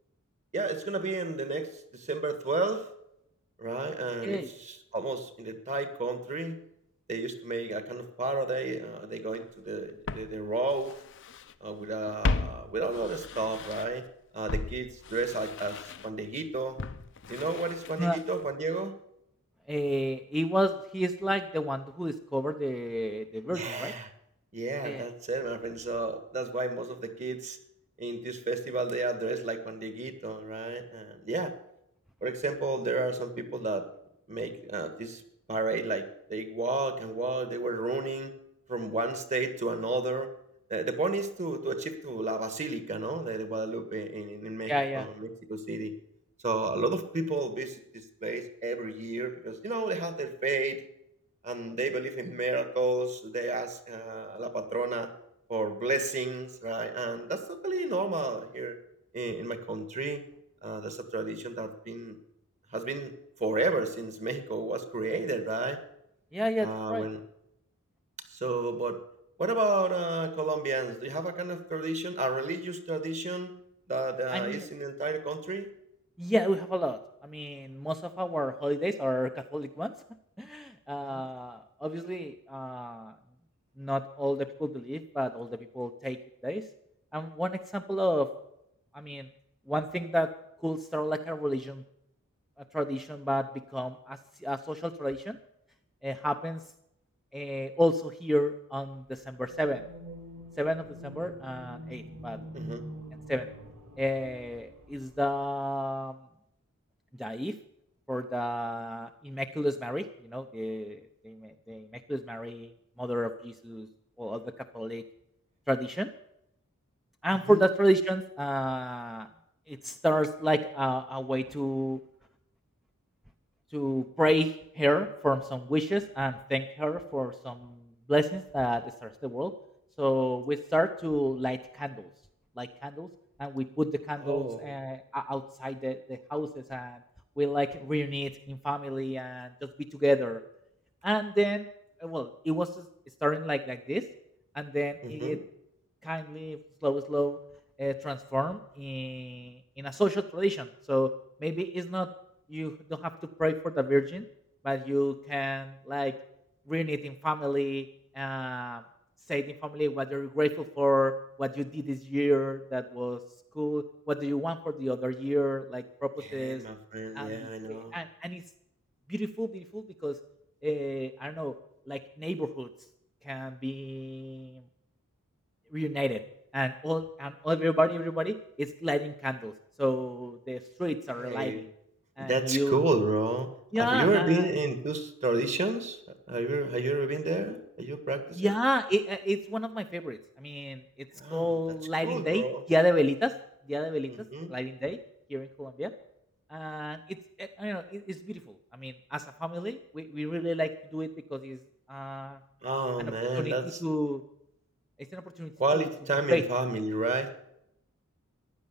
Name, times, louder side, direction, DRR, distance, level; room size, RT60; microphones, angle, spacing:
voice 1, 0.5-2.9 3.6-6.6 7.1-10.9 11.6-14.0 14.3-16.8 17.3-18.9 23.5-24.1 24.5-27.6 28.0-31.5 32.2-33.9 34.3-35.2 35.5-38.3 38.7-40.3 40.7-45.9 46.4-50.8 51.4-55.1 55.5-58.7 59.1-60.2 60.6-62.2 62.7-63.1 63.4-65.8 66.6-67.2 68.3-69.0 69.4-73.5 73.9-75.7 81.0-81.2 102.5-102.8 117.5-117.6 134.2-134.8 145.0-145.4 166.3-167.9 181.1-181.6 182.2-183.5 183.8-186.0 186.3-188.5 191.2-191.5 192.0-192.6 194.1-194.5 202.6-203.8 205.6-207.3, right 2 dB, 35° right, 8 dB, 1.7 m, -31 dB
Walk footsteps, 9.3-9.4 10.1-11.5 11.8-14.1 14.5-18.5 18.8-18.9, left 3 dB, 60° left, 0.7 m, -36 dB
voice 2, 19.7-23.9 24.8-25.1 44.7-45.1 66.3-67.1 74.3-74.7 76.2-79.9 80.4-83.1 83.8-86.2 86.4-86.6 87.1-88.3 88.9-89.3 89.7-90.3 90.6-91.8 92.7-93.5 93.7-95.4 96.0-96.6 97.3-99.8 100.6-102.4 103.3-103.5 104.0-106.2 107.2-107.6 108.1-112.7 113.0-113.9 114.2-114.4 114.7-115.0 115.7-116.1 117.2-119.3 119.7-122.0 123.7-127.7 128.1-129.5 130.0-132.1 132.6-133.1 133.4-137.0 137.4-140.4 141.0-141.7 142.0-142.9 143.2-144.0 144.5-145.4 146.0-147.4 147.8-151.1 151.4-152.1 152.5-153.1 153.4-154.2 154.6-156.1 156.7-157.9 158.1-158.8 159.3-163.2 163.5-166.6 167.1-168.4 169.1-170.2 170.6-171.5 171.9-172.7 173.2-174.6 175.7-176.2 176.5-179.5 179.8-181.5 182.2-182.8 183.7-184.4 188.4-190.8 191.3-193.3 193.7-194.1 194.5-195.0 195.3-195.9 196.5-201.6 201.9-202.4 203.0-203.5 203.8-204.2 205.1-205.9 206.3-206.4, equal, ahead, 6 dB, 0.6 m, -31 dB
sound 1, 99.4-105.4, right 1 dB, 90° right, 2.7 m, -45 dB
15.0 x 10.5 x 7.0 m, 0.77 s
head